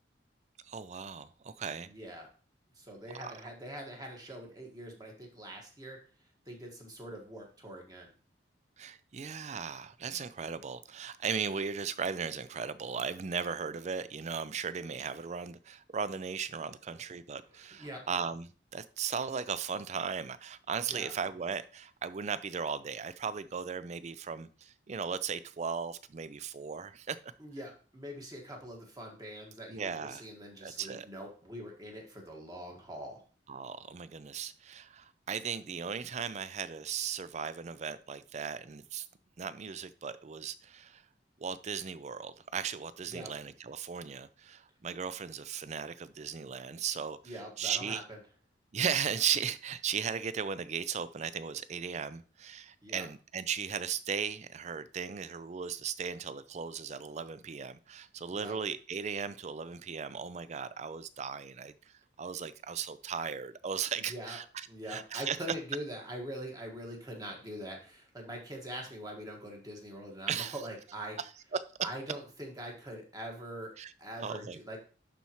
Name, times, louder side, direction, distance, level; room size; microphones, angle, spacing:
voice 1, 0.6-1.9 8.8-27.3 29.7-30.2 30.6-31.1 33.5-39.1 39.4-41.0 41.4-48.0 48.7-65.4 70.3-70.6 71.2-71.6 73.8-73.9 74.2-74.6, right 6 dB, 40° right, 0.4 m, -37 dB
voice 2, 1.9-2.3 2.7-6.0 6.5-8.1 17.5-18.0 20.9-21.1 27.4-33.2 43.0-43.3 47.2-48.2 52.8-53.1 58.3-58.6 64.1-64.4 64.7-71.2 71.8-73.7 74.0-74.8, equal, 20° right, 1.6 m, -43 dB
11.0 x 4.2 x 3.0 m
head